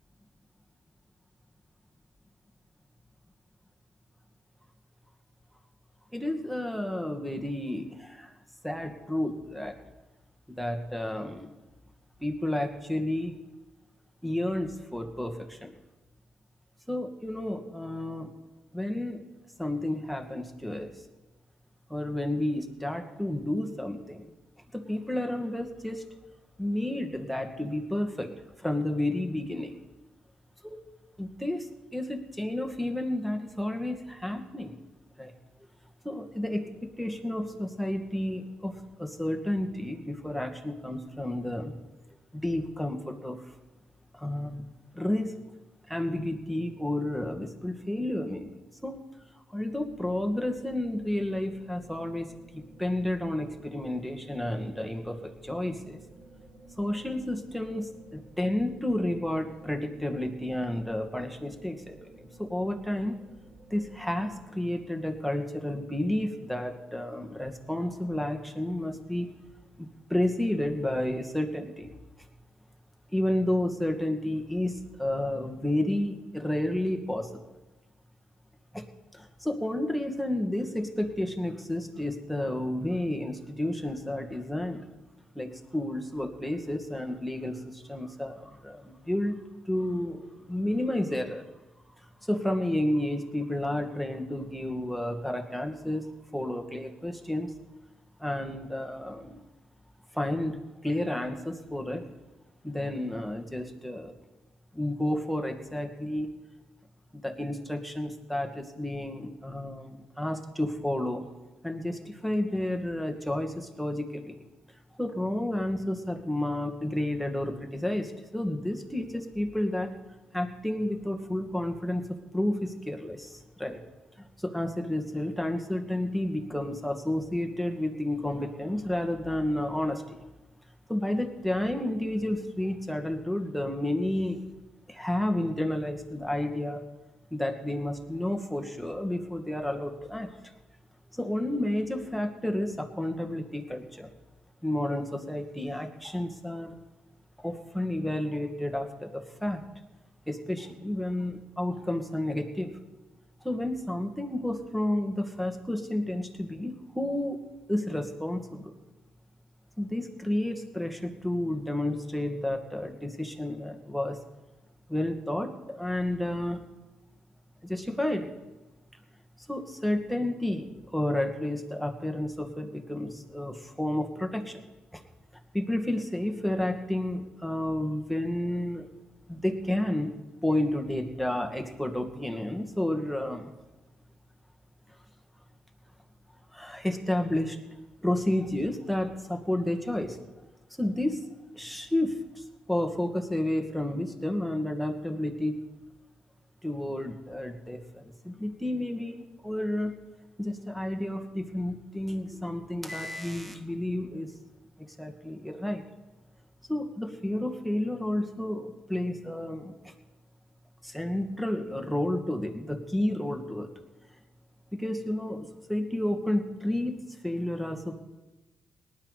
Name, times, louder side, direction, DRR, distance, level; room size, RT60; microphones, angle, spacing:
voice 1, 6.1-8.3 8.6-9.8 10.5-11.5 12.2-13.3 14.2-15.7 16.9-18.3 18.7-19.2 19.6-20.9 21.9-24.3 24.7-26.0 26.6-28.3 28.6-29.8 30.6-30.8 31.2-34.8 35.2-35.3 36.0-41.7 42.3-43.4 44.1-44.6 44.9-45.4 45.9-48.5 48.8-49.0 49.5-52.3 52.5-56.0 56.8-62.1 62.4-63.2 63.7-69.3 69.8-72.0 73.1-77.3 78.7-78.8 79.1-84.8 85.4-89.4 89.7-91.4 92.2-96.1 96.3-97.5 98.2-99.4 100.1-102.0 102.6-104.1 104.7-106.3 107.1-111.3 111.6-114.3 115.0-119.9 120.3-123.8 124.2-130.2 130.9-134.4 134.9-136.8 137.3-140.3 141.1-144.1 144.6-146.8 147.4-149.6 150.3-152.7 153.4-157.4 157.7-158.7 159.8-164.2 164.9-166.6 167.6-168.3 169.5-174.6 174.9-175.0 175.5-178.9 179.3-180.1 180.4-183.5 186.5-187.6 188.0-190.2 190.8-191.2 191.5-195.5 196.6-200.0 200.4-204.3 205.0-205.8 206.7-209.9 210.8-213.7 214.7-216.9 217.2-218.0, left 1 dB, ahead, 4 dB, 2.2 m, -31 dB
sound 1, 49.7-64.4, right 2 dB, 90° right, 4.3 m, -54 dB
18.5 x 11.5 x 4.2 m, 1.1 s
supercardioid pair, 50°, 4 cm